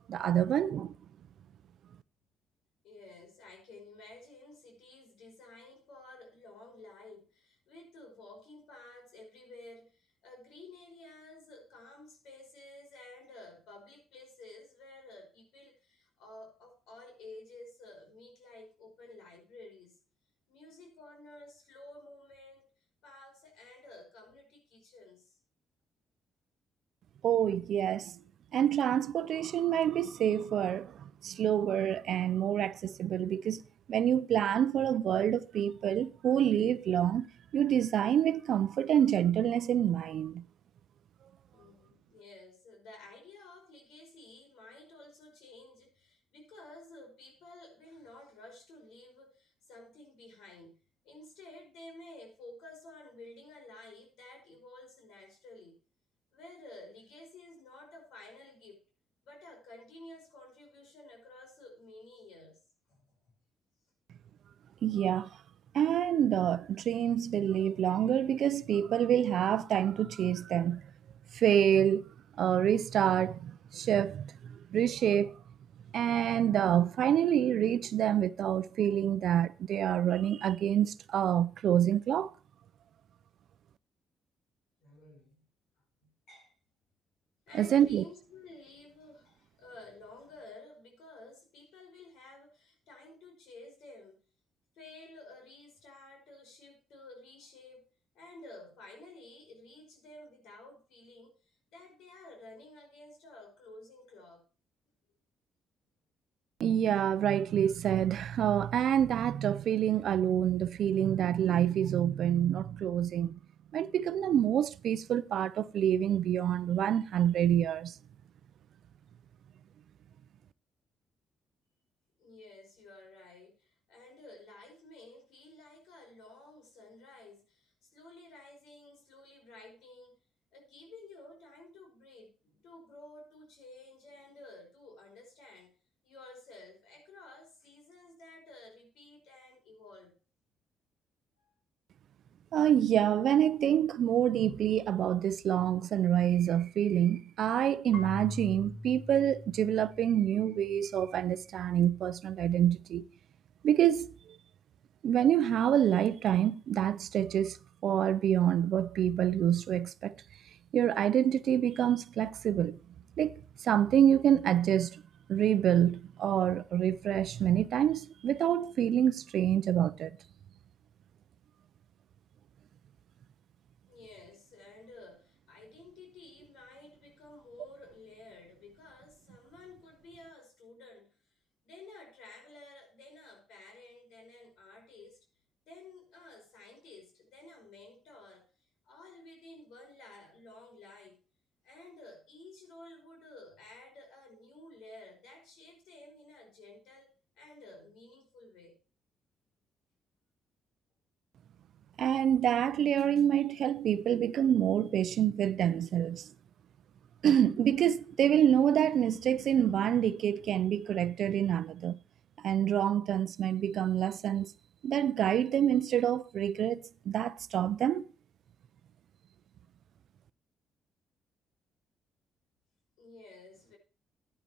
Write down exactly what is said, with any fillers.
The other one? Yes, I can imagine cities designed for long life with walking paths everywhere, uh, green areas, calm spaces, and uh, public places where uh, people uh, of all ages uh, meet, like open libraries, music corners, slow movement parks, and uh, community kitchens. Oh, yes. And transportation might be safer, slower, and more accessible because when you plan for a world of people who live long, you design with comfort and gentleness in mind. Mm, yes, the idea of legacy might also change because uh, people will not rush to leave something behind. Instead, they may focus on building a life that evolves naturally, where uh, legacy is not a final gift but a continuous contribution across uh, many years. Yeah, and uh, dreams will live longer because people will have time to chase them, fail, uh, restart, shift, reshape, and uh, finally reach them without feeling that they are running against a closing clock. And Isn't it? dreams will live uh, longer because people will have time to chase them, fail, uh, restart, uh, shift, uh, reshape, and uh, finally reach them without feeling that they are running against a closing clock. Yeah, rightly said. Uh, and that uh, feeling alone, the feeling that life is open, not closing, might become the most peaceful part of living beyond one hundred years. Yes, you are right. And uh, life may feel like a long sunrise, slowly rising, slowly brightening, uh, giving you time to breathe, to grow, to change, and uh, to understand yourself across seasons that uh, repeat and evolve. Uh, yeah, when I think more deeply about this long sunrise of feeling, I imagine people developing new ways of understanding personal identity. Because when you have a lifetime that stretches far beyond what people used to expect, your identity becomes flexible, like something you can adjust, rebuild, or refresh many times without feeling strange about it. Yes, and uh, identity might become more layered because someone could be a student, then a traveler, then a parent, then an artist, then a scientist, then a mentor, all within one la- long life. And uh, each role would uh, add a new layer that shapes them in a gentle and uh, meaningful way. And that layering might help people become more patient with themselves because they will know that mistakes in one decade can be corrected in another, and wrong turns might become lessons that guide them instead of regrets that stop them. Yes,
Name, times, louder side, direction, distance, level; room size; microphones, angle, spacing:
voice 1, 0.1-0.9 27.2-28.2 28.5-33.6 33.9-37.3 37.5-40.4 64.8-65.3 65.7-70.8 71.3-72.0 72.4-75.3 75.9-82.3 87.6-88.0 106.6-113.4 113.7-117.9 142.5-153.1 153.6-154.1 155.0-157.6 157.8-160.2 160.7-162.8 163.2-163.3 163.6-165.0 165.3-170.2 202.0-206.3 207.2-212.0 212.4-214.5 214.8-218.1, right 10 dB, 70° right, 0.5 m, -27 dB
voice 2, 2.8-20.0 20.5-22.6 23.0-25.4 41.5-50.7 51.0-55.7 56.3-58.8 59.2-62.6 62.9-63.1 84.8-85.4 86.0-86.6 87.5-94.2 94.7-97.8 98.1-104.4 122.2-130.2 130.5-135.8 136.0-140.1 141.4-141.5 173.9-181.3 181.6-185.2 185.7-188.5 188.8-191.2 191.6-197.1 197.4-198.8 223.0-223.8, left 2 dB, 85° left, 5.3 m, -53 dB
Marimba xylophone / Wood, 147.9-150.8, left 1 dB, 65° left, 3.4 m, -42 dB
14.5 x 9.8 x 3.0 m
cardioid pair, 90°, 0 cm